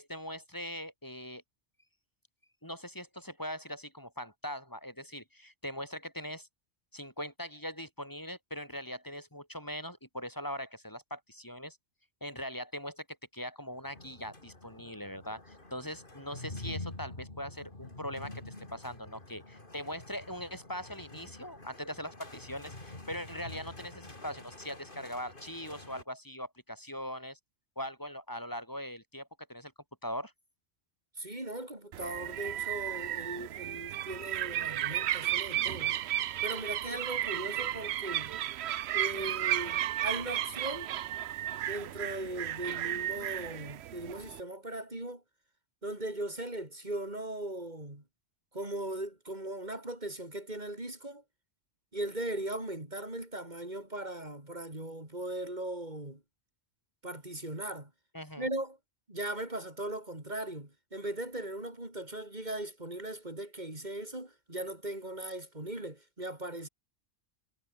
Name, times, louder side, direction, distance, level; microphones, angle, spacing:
voice 1, 0.0-1.4 2.6-6.5 6.9-11.8 12.2-13.1 13.3-27.4 27.8-29.7 30.0-30.3 58.1-58.5, equal, 15° left, 5.3 m, -41 dB
sound 1, 13.7-26.0, left 2 dB, 45° left, 3.9 m, -47 dB
voice 2, 31.2-36.0 36.4-38.3 38.9-40.9 41.7-45.2 45.8-48.0 48.5-51.2 51.9-56.2 57.0-57.9 58.4-58.8 59.1-66.7, right 1 dB, 40° right, 5.9 m, -39 dB
sound 2, 31.9-44.4, right 12 dB, 70° right, 0.8 m, -34 dB
omnidirectional pair, 1.2 m